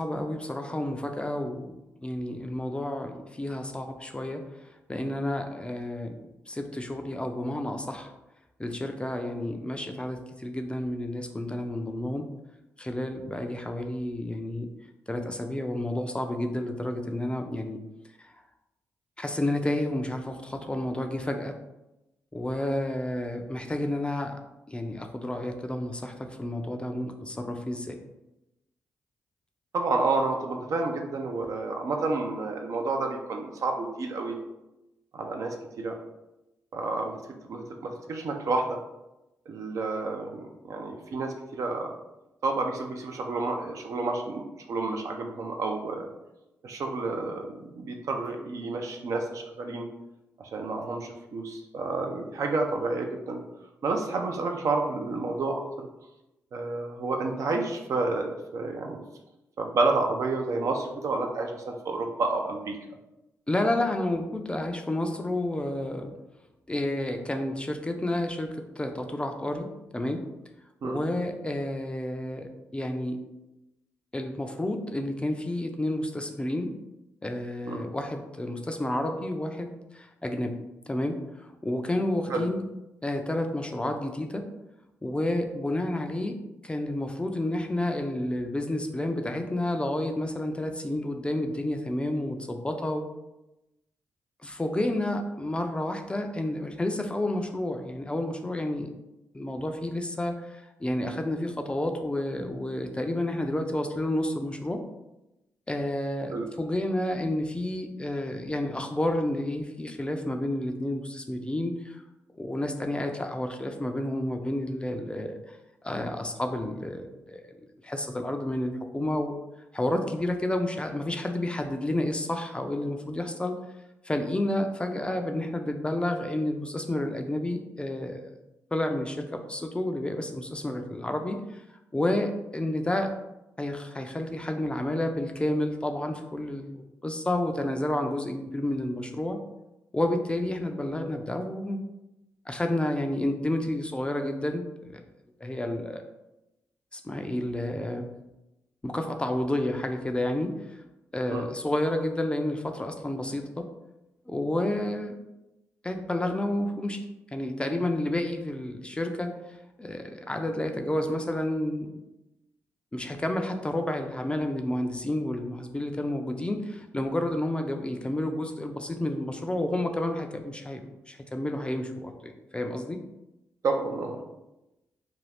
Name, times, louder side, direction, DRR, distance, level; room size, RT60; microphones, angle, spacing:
voice 1, 0.0-8.1 8.6-12.3 12.8-14.7 15.1-17.8 18.2-18.3 19.2-21.6 22.3-24.4 24.7-28.0 63.5-66.1 66.7-69.7 69.9-70.2 70.8-73.2 74.1-76.7 77.2-80.5 80.9-82.6 83.0-84.5 85.0-86.4 86.6-93.1 94.4-98.9 99.3-104.8 105.7-112.0 112.4-115.4 115.8-117.5 117.8-119.4 119.7-123.6 124.0-128.3 128.7-131.6 131.9-133.1 133.6-136.8 137.0-139.4 139.9-141.8 142.5-145.0 145.4-146.0 146.9-148.1 148.8-150.8 151.1-153.7 154.3-155.2 155.8-157.0 157.3-161.9 162.9-170.8 171.1-173.0, left 1 dB, 15° left, 5 dB, 0.4 m, -30 dB
voice 2, 29.7-34.4 35.1-36.0 36.7-37.2 37.5-38.8 39.5-41.9 42.4-46.1 46.6-49.9 50.4-53.4 53.8-55.9 56.5-59.0 59.6-62.8 70.8-71.0 77.7-77.8 82.3-82.5 106.3-106.5 151.3-151.5 173.6-174.2, right 3 dB, 65° right, 3 dB, 0.5 m, -30 dB
2.5 x 2.3 x 3.3 m, 0.95 s
supercardioid pair, 50°, 6 cm